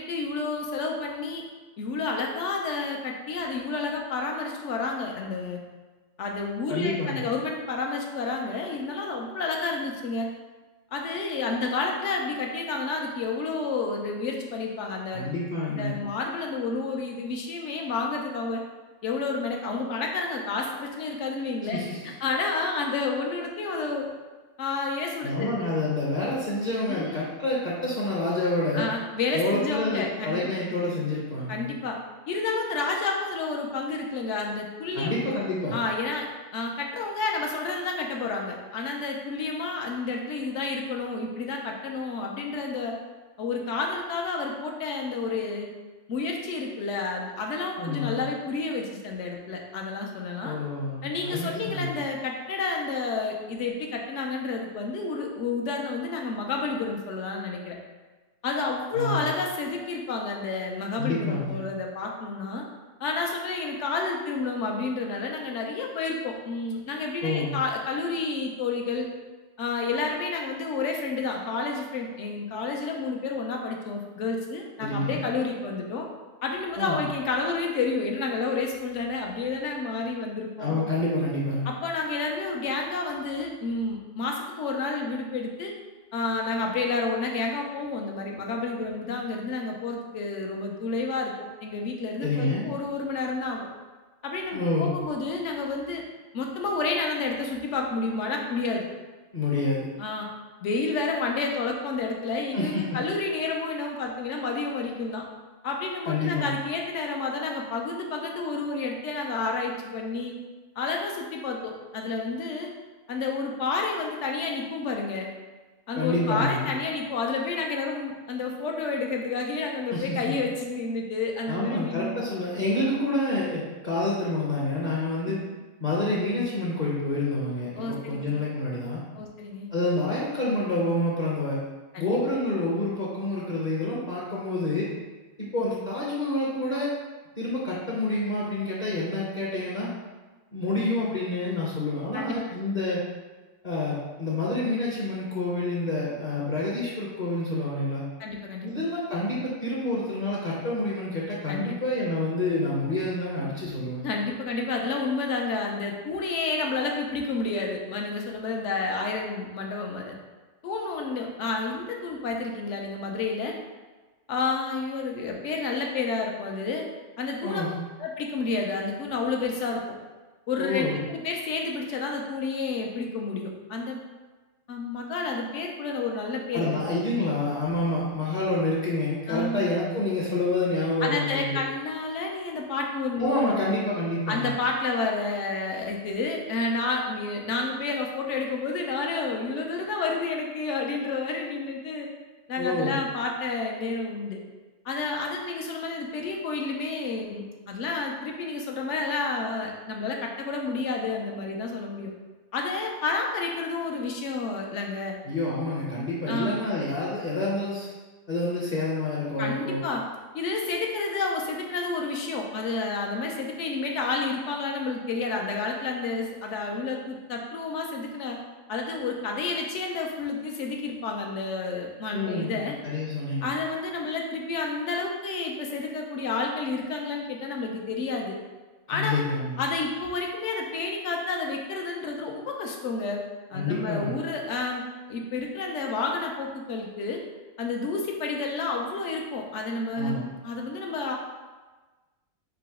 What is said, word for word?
இவ்ளோ செலவு பண்ணி, இவ்ளோ அழகா அத கட்டி, அத இவ்ளோ அழகா பராமரிச்சுட்டு வராங்க. அந்த அத ஊர்ல இருக்க அந்த கண்டிப்பாங்க. கவர்மெண்ட் பராமரிச்சுட்டு வராங்க. இருந்தாலும் அது அவ்ளோ அழகா இருந்துச்சுங்க. அது அந்த காலத்துல அப்படி கட்டியிருக்காங்கன்னா, அதுக்கு எவ்ளோ இது முயற்சி பண்ணியிருப்பாங்க. அந்த அந்த கண்டிப்பாங்க. மார்பிள் அந்த ஒரு ஒரு இது விஷயமே வாங்குறதுக்கு அவங்க எவ்ளோ ஒரு மெனக் அவங்க பணக்காரங்க. காசு பிரச்சனை இருக்காதுன்னு வைங்களேன். ஆனா, அந்த ஒண்ணு ஒண்ணுத்தையும் அது ஆ ஏன் சொல்றது? ஆமாங்க. அது அந்த வேலை செஞ்சவங்க ம். கட்ட கட்ட சொன்ன ராஜாவ விட, ஆ வேலை எவ்வளோ பேர் செஞ்சவங்க. அது கண்டிப்பா. கலைநயத்தோட செஞ்சிருப்பாங்க. கண்டிப்பா. இருந்தாலும் அந்த ராஜாவுக்கும் அதுல ஒரு பங்கு இருக்குல்லங்க. அந்த துல்லியம். கண்டிப்பா, கண்டிப்பா. ஆ ஏன்னா, அ கட்டுறவங்க நம்ம சொல்றது தான் கட்டப் போறாங்க. ஆனா, அந்த துல்லியமா இந்த இடத்துல இதுதான் இருக்கணும், இப்படிதான் கட்டணும் அப்படின்ற அந்த ஒரு காதலுக்காக அவர் போட்ட அந்த ஒரு முயற்சி இருக்குல்ல, அது அதெல்லாம் கொஞ்சம் ஆமாங்க. நல்லாவே புரிய வச்சுச்சு அந்த இடத்துல. அதெல்லாம் சொல்லலாம். ஓ! அ நீங்க அருமையா சொன்னீங்கல்ல, சொன்னீங்க. அந்த கட்டட அந்த இத எப்படி கட்டுனாங்கன்றதுக்கு வந்து ஒரு உதாரணம் வந்து நாங்க மகாபலிபுரம் சொல்லலாம்னு நெனைக்கிறேன். அது அவ்ளோ ஆ. அழகா செதுக்கியிருப்பாங்க. அந்த மகாபலிபுரம் கண்டிப்பாங்க. போறத பார்க்கணும்னா, ஆ நான் சொல்றேன் எனக்கு காதல் திருமணம் அப்டின்றனால நாங்க நெறைய போயிருக்கோம். ம் நாங்க ஓ! எப்டின்னா எங்க க கல்லூரி தோழிகள், ஆ எல்லாருமே நாங்க வந்து ஒரே ஃப்ரெண்ட் தான். College friend. எங்க காலேஜ்ல மூணு பேர் ஒண்ணா படிச்சோம் கேர்ல்ஸ். நாங்க சரிங்க. அப்டியே கல்லூரிக்கு வந்துட்டோம். அப்டின்னும்போது ஆ. அவங்களுக்கு என் கணவரையும் தெரியும். ஏன்னா நாங்க எல்லாம் ஒரே ஸ்கூல் தானே, அப்டியே தானே மாறி வந்திருப்போம் ஆமா. அப்டின்னு கண்டிப்பா, சொல்லிட்டு. கண்டிப்பாங்க. அப்ப நாங்க எல்லாருமே ஒரு கேங்கா வந்து ம் மாசத்துக்கு ஒரு நாள் விடுப்பு எடுத்து, ஆ நாங்க அப்படியே எல்லாரும் ஒண்ணா கேங்கா போவோம். இந்த மாரி மகாபலிபுரம் தான் அங்கருந்து நாங்க போறதுக்கு ரொம்ப தொலைவா இருக்கும். எங்க வீட்ல இருந்து சரிங்க. போறதுக்கு ஒரு 1 மணி நேரம் தான் ஆகும். அப்படியே நம்ம ஓ! போகும்போது, நாங்க வந்து மொத்தமா ஒரே நாள்ல அந்த இடத்த சுத்தி பார்க்க முடியுமானா முடியாது. முடியாது. ஆ வெயில் வேற மண்டைய பொளக்கும் அந்த இடத்துல. எங்களுக்கு கல்லூரி நேரமும் என்னன்னு பார்த்தீங்கன்னா, மதியம் வரைக்கும் தான். அப்படின்னும்போது நாங்க கண்டிப்பாங்க. அதுக்கு ஏத்த நேரமா தான் நாங்க பகுந்து பகுந்து ஒரு ஒரு இடத்தையா நாங்க ஆராய்ச்சி பண்ணி, அழகா சுத்தி பார்த்தோம். அதுல வந்து அந்த ஒரு பாறை வந்து தனியா நிக்கும் பாருங்க. அங்க ஒரு பாறை கண்டிப்பாங்க. தனியா நிக்கும். அதுல போய் நாங்க எல்லாரும் அந்த ஃபோட்டோ எடுக்கிறதுக்காகவே நாங்க அங்க போய் கைய வச்சு நின்னுட்டு, அந்த ஆமா. மாரி நின்னு கரெக்ட்டா சொன்னீங்க. எங்களுக்கு கூட காதல் திருமணம் தாங்க. நாங்க வந்து மதுரை மீனாட்சி அம்மன் கோயில் போயிருந்தோங்க. ஓ! இப்போ கொஞ்ச சரிங்க. நாளைக்கு முன்னாடி தான். ஓ! சரிங்க. அது அந்த ஆயிரக்கால் மண்டபம், அப்புறம் அந்த கண்டிப்பா. கோபுரங்கள் ஒவ்வொரு பக்கமும் இருக்கிறது, இதெல்லாம் பார்க்கும்போது, இப்போ அந்த தாஜ்மஹால கூட திரும்ப கட்ட முடியுமா? அப்படின்னு கேட்டா, என்ன கேட்டீங்கன்னா, முடியும் அப்படின்னு நான் சொல்லுவேன். ஆனா கண்டிப்பா. இந்த அ இந்த மதுரை மீனாட்சி அம்மன் கோவில், இந்த அ பிரகதீஸ்வரர் கோவில்னு சொல்லுவாங்க இல்லைங்களா? கண்டிப்பா, கண்டிப்பா. இதெல்லாம் கண்டிப்பா திரும்ப ஒருத்தர்னால கட்ட முடியுமான்னு கேட்டா, கண்டிப்பா கண்டிப்பா. என்ன வந்து நான் முடியாதுன்னு தாங்க அடிச்சு சொல்லுவேன். கண்டிப்பா, கண்டிப்பா. அதெல்லாம் உண்மதாங்க. அந்த தூணையே நம்மளால போய் பிடிக்க முடியாது. ம நீங்க சொன்ன மாரி அந்த ஆயிரம் மண்டபம் அது. தூண் ஒண்ணு ஆ இந்த தூண் பார்த்திருக்கீங்களா நீங்க மதுரையில? ஆ ஐயோ! அது பேர் நல்ல பேரா இருக்கும் அது. அந்த தூண ஆ. நம்மளால பிடிக்க முடியாது. அந்த தூண் அவ்ளோ பெருசா இருக்கும். ஒரு ஓ! ரெண்டு, மூணு பேர் சேர்ந்து பிடிச்சா தான் அந்த தூணையே பிடிக்க முடியும். அந்த அ மகால் அது பேர் கூட ஒரு நல்ல அட பேரு. நான் இதுங்களா? ஆமாமா. மஹால் ஒண்ணு இருக்குங்க. கரெக்ட்டா ஆ. எனக்கும் நீங்க சொல்லும்போது ஞாபகம் வர அது அந்த மாட்டேங்குது. கண்ணால நீ அந்த பாட்டு ஒண்ணு ஆமாமா. வரும். கண்டிப்பா, கண்டிப்பாங்க. அந்த பாட்டுல வர இது. அ நான் எ நாங்க போய் அங்க ஃபோட்டோ எடுக்கும்போது, நானும் இவ்ளோ தூரம் தான் வருது எனக்கு அப்டின்ற மாரி நின்னுட்டு, நாங்க ஓ! அதெல்லாம் பார்த்த நேரம் உண்டு. அத அது நீங்க சொன்ன மாரி அது பெரிய கோயில்லுமே அதெல்லாம் திருப்பி நீங்க சொல்ற மாரி அதெல்லாம் நம்மளால கட்டக்கூட முடியாது. அந்த மாரி தான் சொல்ல முடியும். அத பராமரிக்கிறதும் ஒரு விஷயம் இல்லங்க. ஐயோ! ஆமாங்க. கண்டிப்பா. ஆ. இல்லன்னா யாது எதா இருந்தாலும் ஸ் அது வந்து சேதமாகறக்கு வாய்ப்பு கண்டிப்பா. உண்டு. இது செதுக்குறது, அவங்க செதுக்குனது ஒரு விஷயம். அது அந்த மாரி செதுக்க இனிமேட்டு ஆள் இருப்பாங்களான்னு நம்மளுக்கு தெரியாது. அந்த காலத்துல அந்த ஸ் அத அவ்ளோ து தத்ரூவமா செதுக்குன அதாவது ஒரு கதைய வச்சே அந்த ஃபுல்லுத்தையும் செதுக்கியிருப்பாங்க அந்த ம ம். இத. சரியா சொன்னீங்க. அத வந்து நம்மளால திருப்பி அந்த அளவுக்கு இப்ப செதுக்கக்கூடிய ஆட்கள் இருக்காங்களான்னு கேட்டா நம்மளுக்கு தெரியாது. ஆனா, கண்டிப்பாங்க. அத இப்போ வரைக்குமே அத பேணி காத்து அத வைக்கிறதுன்றது ரொம்ப கஷ்டங்க. அ நம்ம கண்டிப்பாங்க. ஊரு அ இப்ப இருக்கிற அந்த வாகன போக்குகளுக்கு, அந்த தூசி படிதல்லாம் அவ்ளோ இருக்கும். அத நம்ம ஆமா. அத வந்து நம்ப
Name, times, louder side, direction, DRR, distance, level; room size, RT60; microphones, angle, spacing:
voice 1, 0.0-1.4 1.8-5.6 6.2-10.3 10.9-15.3 15.7-18.6 19.0-21.8 22.0-24.1 24.6-25.5 26.9-27.2 28.7-30.9 31.5-32.0 32.3-35.2 35.7-36.3 36.5-42.9 43.4-45.7 46.1-50.5 51.0-57.8 58.4-62.6 63.0-69.1 69.6-76.1 76.4-80.9 81.7-85.7 86.1-91.3 91.6-93.7 94.2-96.0 96.3-98.9 100.0-100.3 100.6-105.2 105.6-110.4 110.8-112.7 113.1-115.3 115.9-122.1 127.8-128.3 129.2-129.7 131.9-132.2 142.1-142.4 148.2-148.8 151.5-151.8 154.0-160.2 160.6-163.5 164.3-166.8 167.2-167.6 168.0-169.8 170.5-174.0 174.7-176.8 179.3-179.6 181.0-183.7 184.3-192.1 192.5-194.4 194.8-202.1 202.5-205.2 206.3-206.6 209.4-210.0 210.3-218.4 218.7-222.7 223.4-228.4 228.9-229.3 229.6-233.2 233.5-237.2 237.6-241.1, left 4 dB, 65° left, 1 dB, 1.0 m, -30 dB
voice 2, 6.7-7.3 15.1-16.0 21.7-22.1 25.2-28.8 29.3-31.7 34.9-35.8 47.8-48.2 50.4-52.0 58.9-59.3 61.0-61.6 67.2-67.5 74.8-75.2 76.8-77.0 80.6-81.7 92.2-92.6 94.5-95.0 99.3-99.9 102.5-102.9 106.1-106.5 116.0-116.7 119.9-120.2 121.5-125.4 125.8-129.0 129.7-131.6 132.0-134.9 135.4-136.9 137.4-139.9 140.5-143.0 143.6-148.0 148.6-154.0 167.4-167.9 170.6-171.0 176.5-181.6 183.2-184.5 192.6-193.0 205.2-207.9 208.3-209.8 222.1-223.5 228.9-229.6 233.5-234.2 240.0-240.3, left 2 dB, 35° left, -5 dB, 0.8 m, -28 dB
3.8 x 3.0 x 4.7 m, 1.2 s
omnidirectional pair, 1.4 m